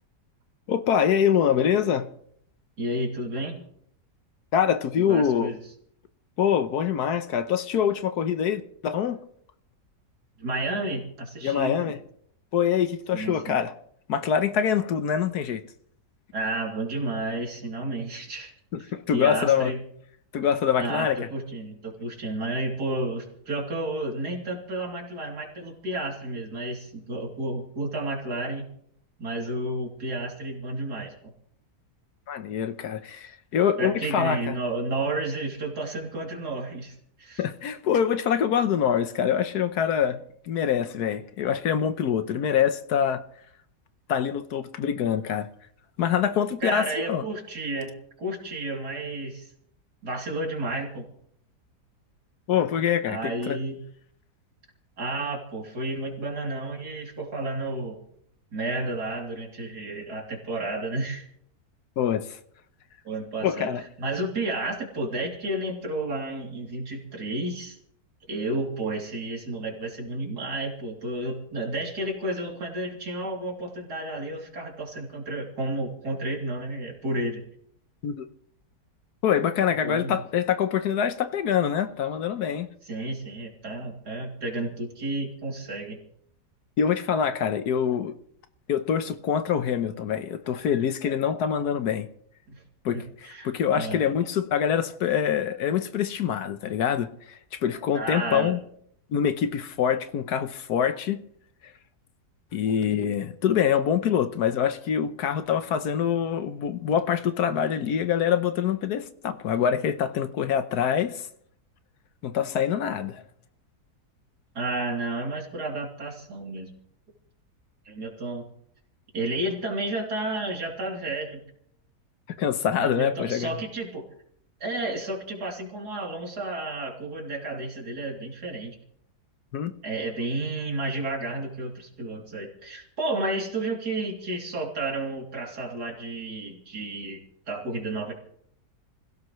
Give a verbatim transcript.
Opa, e aí, Luan, beleza? E aí, tudo bem? Cara, tu Como vai as viu? coisas? Pô, bom demais, cara. Tu assistiu a última corrida aí da um De Miami? de Assisti. Miami? Pô, e aí, o que que tu Sim, achou, sim. cara? McLaren tá ganhando tudo, né? Não tem jeito. Ah, bom demais, finalmente. Tu gosta da, Piastri. tu gosta da Ah, McLaren, tô cara? curtindo, tô curtindo. Mas aí, pô, pior que eu, nem tanto pela McLaren, mais pelo Piastri mesmo. Mas eu cu- curto a McLaren, mas o Piastri, bom demais, pô. Maneiro, cara. Eu, eu vou te Porque falar, ganha. cara. No, Norris, eu estou torcendo contra o Norris. Pô, eu vou te falar que eu gosto do Norris, cara. Eu acho ele um cara que merece, velho. Eu acho que ele é um bom piloto. Ele merece estar tá ali no topo brigando, cara. Mas nada contra o Cara, Piastri, eu não. curtia, curtia, mas vacilou demais, pô. Pô, por quê, cara? Que- tra- Aí. Ah, pô, fui muito bananão e ficou falando merda lá durante a temporada, né? Putz. O ano Pô, passado. cara. Mas o Piastri, pô, desde que ele entrou lá em, em vinte e três, eu, pô, esse, esse moleque vai ser bom demais, pô. Tô- eu- desde que ele coisa, quando ele tinha alguma oportunidade ali, eu ficava torcendo contra, como, contra ele, não, né? É por ele. Pô, e bacana que agora ele tá, ele tá com a oportunidade, tá pegando, né? Tá mandando bem. Sim, sim, tá, tá pegando tudo que consegue. E eu vou te falar, cara, eu, eu torço contra o Hamilton, velho. Eu tô feliz que ele não tá mandando bem. Porque, porque eu acho que ele é muito. su- A galera super- é, é muito superestimado, tá ligado? Tipo, ele ficou um tempão Ah, numa equipe forte, com um carro forte. E tudo bem, é um bom piloto, mas eu acho que o carro tava fazendo bo- boa parte do trabalho ali, e a galera botando no pedestal, pô. Agora que ele tá tendo que correr atrás, não tá saindo nada. ah, não, é mais por adaptação mesmo. Hamilton, ele, ele também já tá, já tá velho. Tá cansado, né? Pô, Hamilton, já... só que tipo, é, só que tipo, assim como o Alonso, a curva de decadência dele é bem diferente. Hum? É, é bem mais devagar do que outros pilotos aí. Pô, mas tu viu que, que soltaram o traçado lá de, de, da corrida nova?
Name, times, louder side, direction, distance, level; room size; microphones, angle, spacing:
voice 1, 0.7-2.1 4.5-5.5 6.4-9.2 11.4-12.0 12.5-13.7 14.1-15.6 18.7-19.7 20.3-21.2 32.3-34.5 37.4-40.2 40.5-43.2 44.1-45.5 46.0-47.2 52.5-53.6 62.0-62.3 63.4-63.8 78.0-78.3 79.2-82.7 86.8-88.1 88.7-92.1 92.8-98.6 99.1-101.2 102.5-111.3 112.2-113.2 122.4-123.5 129.5-129.7, left 8 dB, 70° left, 1.4 m, -25 dB
voice 2, 2.8-3.6 5.0-5.6 10.4-11.9 13.1-13.6 16.3-18.5 18.8-19.8 20.8-28.7 29.2-31.3 33.8-37.4 46.6-47.9 48.2-49.5 50.0-51.1 53.1-53.8 55.0-58.0 58.5-61.2 63.1-63.7 64.0-67.8 68.3-77.4 79.8-80.2 82.9-86.0 92.5-92.6 92.9-94.0 97.9-98.6 114.6-116.7 117.9-118.5 119.1-121.4 122.8-124.1 124.6-128.8 129.8-138.1, right 2 dB, 70° right, 3.6 m, -31 dB
26.0 x 16.5 x 3.1 m
omnidirectional pair, 1.8 m